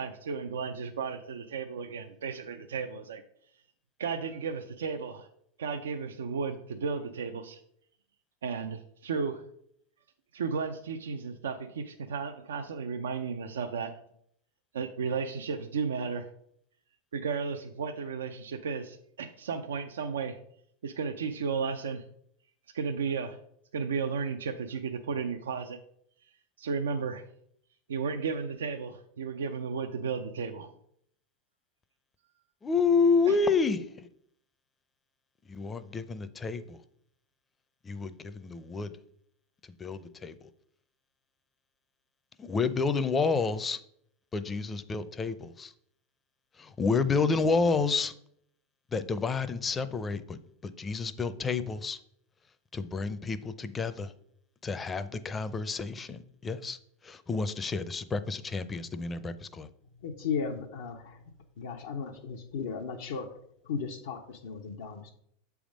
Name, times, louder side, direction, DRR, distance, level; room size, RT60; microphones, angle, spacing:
voice 1, 0.0-3.2 4.0-5.3 5.6-7.6 8.4-9.4 10.3-13.9 14.7-16.3 17.1-20.4 20.8-22.0 22.7-23.4 23.7-25.8 26.6-27.2 27.9-30.7 33.3-33.4, right 5 dB, 90° right, 6 dB, 0.4 m, -34 dB
voice 2, 32.6-34.1 35.5-36.8 37.8-38.9 39.8-40.5 42.4-43.8 44.3-45.7 46.6-48.1 48.9-52.0 52.7-54.1 54.6-59.7, left 4 dB, 20° left, 12 dB, 0.5 m, -29 dB
voice 3, 60.0-61.2 61.6-65.1, left 6 dB, 80° left, 1 dB, 0.7 m, -36 dB
7.0 x 3.5 x 5.1 m, 0.69 s
hypercardioid pair, 105°, 0 cm